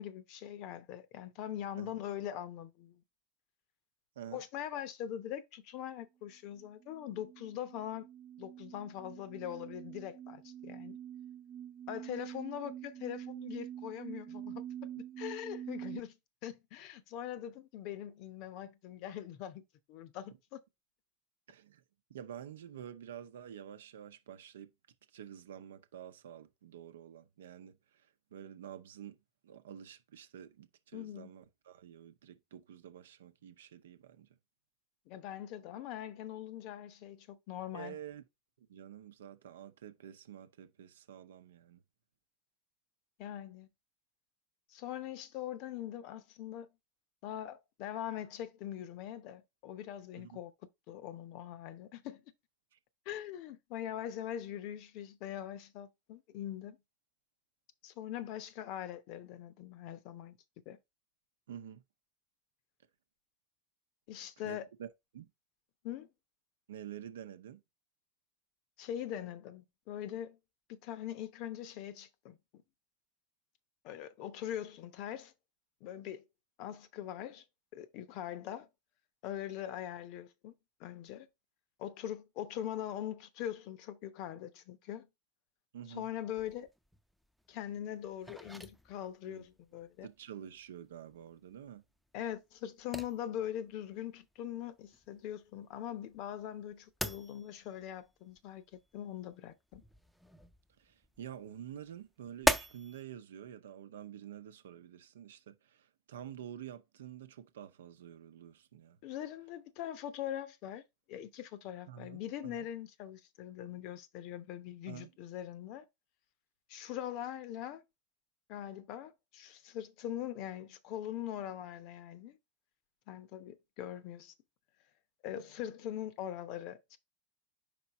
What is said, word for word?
gibi bir şey geldi. Yani tam yandan Evet. öyle anladım. Evet. Koşmaya başladı direkt. Tutunarak koşuyor zaten ama dokuzda falan dokuzdan fazla bile olabilir. Direkt açtı yani. Ay, telefonuna bakıyor. Telefonunu geri koyamıyor falan böyle. Sonra dedim ki benim inme vaktim geldi artık buradan. Ya bence böyle biraz daha yavaş yavaş başlayıp gittikçe hızlanmak daha sağlıklı, doğru olan. Yani böyle nabzın alışıp işte gittikçe Hı hı. hızlanmak daha iyi. Öyle direkt dokuzda başlamak iyi bir şey değil bence. Ya bence de ama ergen olunca her şey çok normal. Eee canım zaten A T P'si A T P'si sağlam yani. Yani. Sonra işte oradan indim. Aslında daha devam edecektim yürümeye de. O biraz Hı beni hı. korkuttu onun o hali. O yavaş yavaş yürüyüş işte yavaşlattım, indim. Sonra başka aletleri denedim her zamanki gibi. Hı hı. İşte Neleri denedin? hı, Neleri denedin? şeyi denedim. Böyle bir tane ilk önce şeye çıktım. Böyle oturuyorsun ters. Böyle bir askı var e, yukarıda. Ağırlığı ayarlıyorsun önce. Oturup oturmadan onu tutuyorsun çok yukarıda çünkü. Hı hı. Sonra böyle kendine doğru indirip kaldırıyorsun böyle. Sırt çalışıyor galiba orada değil mi? Evet, sırtını da böyle düzgün tuttun mu hissediyorsun. Ama bir- bazen böyle çok yorulduğumda şöyle yaptığımı fark ettim. Onu da bıraktım. Ya onların böyle üstünde yazıyor ya da oradan birine de sorabilirsin. İşte tam doğru yaptığında çok daha fazla yoruluyorsun ya. Üzerinde bir tane fotoğraf var. Ya iki fotoğraf var. Aha, Biri aha, nerenin çalıştırdığını gösteriyor böyle bir aha. vücut üzerinde. Şuralarla galiba şu sırtının yani şu kolunun oralarla yani. Sen tabii görmüyorsun. Ee, sırtının oraları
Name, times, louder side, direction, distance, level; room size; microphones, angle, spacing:
voice 1, 0.0-3.0 4.3-8.1 8.4-11.0 11.9-14.6 14.9-16.2 16.4-20.6 30.9-31.3 35.1-38.0 43.2-43.7 44.7-46.7 47.2-50.5 50.9-52.2 53.1-56.8 57.8-60.4 60.7-60.8 64.1-64.7 65.8-66.1 68.8-70.4 70.7-72.6 73.8-75.3 75.8-76.2 76.6-77.4 77.7-78.7 79.2-80.5 80.8-81.3 81.8-85.1 85.9-86.7 87.5-90.1 92.1-99.8 109.0-110.8 111.1-115.9 116.7-117.8 118.5-122.4 123.1-124.3 125.2-127.0, left 11 dB, 60° left, 0.8 m, -42 dB
sound 1, 6.6-16.0, right 11 dB, 30° right, 0.8 m, -46 dB
voice 2, 21.5-21.8 22.1-24.7 25.1-29.2 29.4-34.3 37.7-38.2 38.6-41.8 50.2-50.4 52.7-52.8 61.5-61.8 64.4-65.3 66.7-67.6 85.7-86.1 89.2-89.4 90.0-91.8 100.8-109.0 111.9-112.7 114.9-115.1, right 9 dB, 80° right, 0.7 m, -49 dB
sound 2, 86.4-103.0, equal, ahead, 0.6 m, -41 dB
5.1 x 4.4 x 4.1 m
hypercardioid pair, 85°, 0 cm